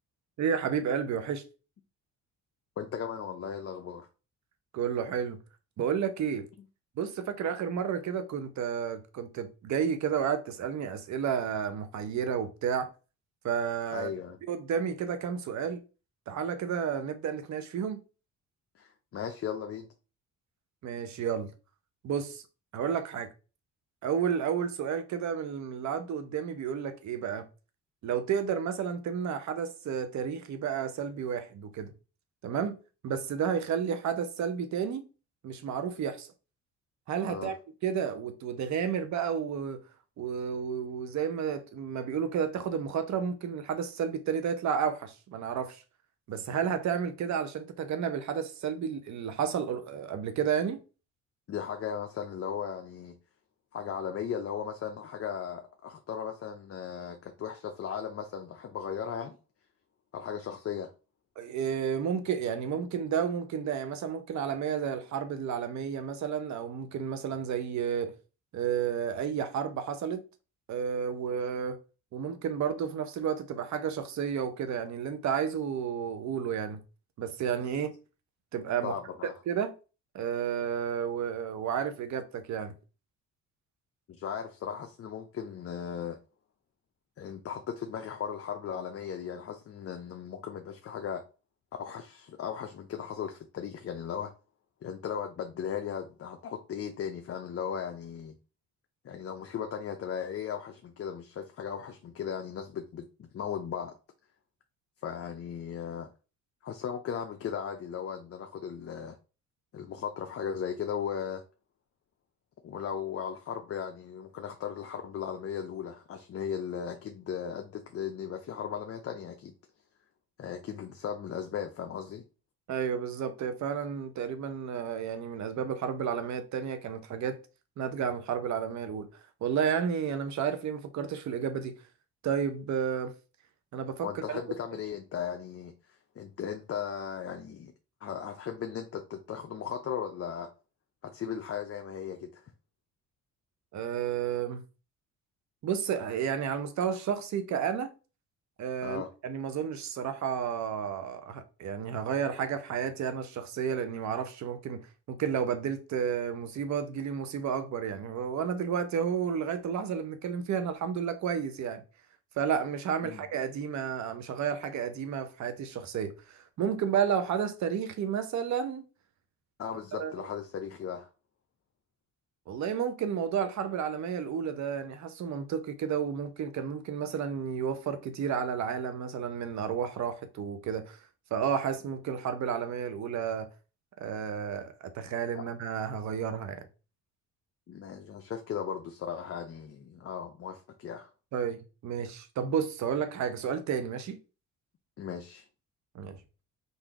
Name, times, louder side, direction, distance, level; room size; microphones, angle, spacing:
voice 1, 0.4-1.4 4.7-5.4 5.8-6.5 7.0-12.9 13.4-14.1 14.5-15.8 16.3-18.0 20.8-21.5 22.0-22.4 22.7-23.3 24.0-27.5 28.0-31.9 32.4-32.8 33.0-35.1 35.4-36.3 37.1-39.8 40.2-45.8 46.3-50.8 61.4-68.1 68.5-70.2 70.7-71.8 72.1-76.8 77.2-77.9 78.5-79.0 79.5-79.7 80.1-82.7 122.7-127.4 127.8-129.1 129.4-131.7 132.2-133.1 133.7-134.4 143.7-144.6 145.6-147.9 148.6-154.8 155.1-161.8 162.4-168.8 169.9-170.1 172.5-181.0 181.3-183.5 184.0-186.6 191.3-194.2 195.9-196.2, right 7 dB, 65° right, 0.9 m, -31 dB
voice 2, 2.8-4.1 13.9-14.4 18.8-19.9 37.3-37.5 51.5-53.1 53.7-59.4 60.1-60.9 78.8-79.3 84.1-86.2 87.2-91.2 91.8-94.3 94.8-98.4 99.0-104.0 105.0-106.1 106.6-109.2 109.7-111.4 112.6-119.5 120.4-122.2 134.0-135.7 136.2-137.7 138.0-140.5 141.0-142.5 148.8-149.1 163.0-163.2 169.6-171.1 185.3-185.4 187.7-191.1 195.0-195.5, left 8 dB, 50° left, 0.7 m, -37 dB
4.0 x 2.6 x 4.7 m
cardioid pair, 90°, 30 cm